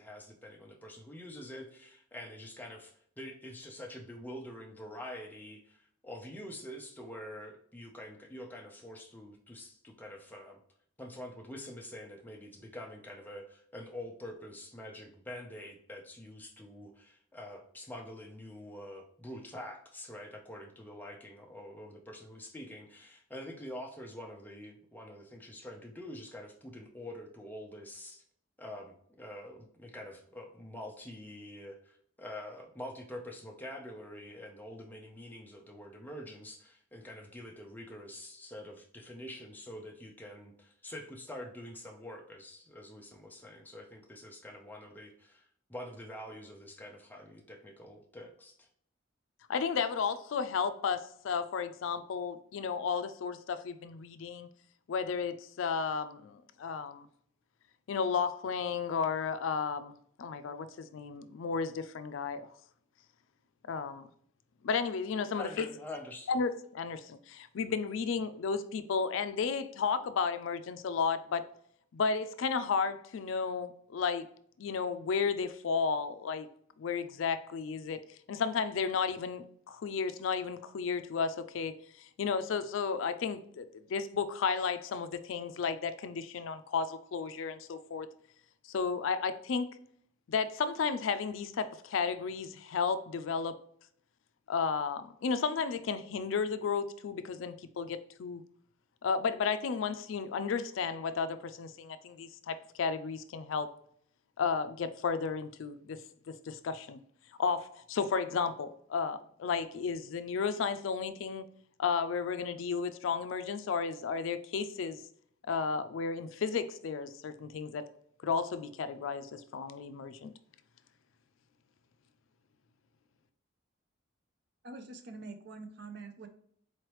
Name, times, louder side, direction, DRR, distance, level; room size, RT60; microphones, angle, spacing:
voice 1, 0.0-10.6 11.0-28.2 28.6-48.7 65.4-66.4, left 1 dB, 10° left, 1 dB, 0.6 m, -46 dB
voice 2, 49.5-54.5 54.9-57.1 57.9-62.5 63.7-64.1 64.6-65.7 66.3-71.4 71.9-74.3 74.6-76.5 76.8-78.0 78.3-88.1 88.6-89.7 90.3-93.6 94.5-98.4 99.0-103.7 104.4-106.0 106.3-107.0 107.4-111.5 111.8-115.0 115.5-117.8 118.2-120.3, left 5 dB, 80° left, 11 dB, 0.4 m, -33 dB
voice 3, 124.6-126.3, right 3 dB, 55° right, 7 dB, 0.5 m, -45 dB
4.1 x 3.2 x 3.1 m, 0.64 s
head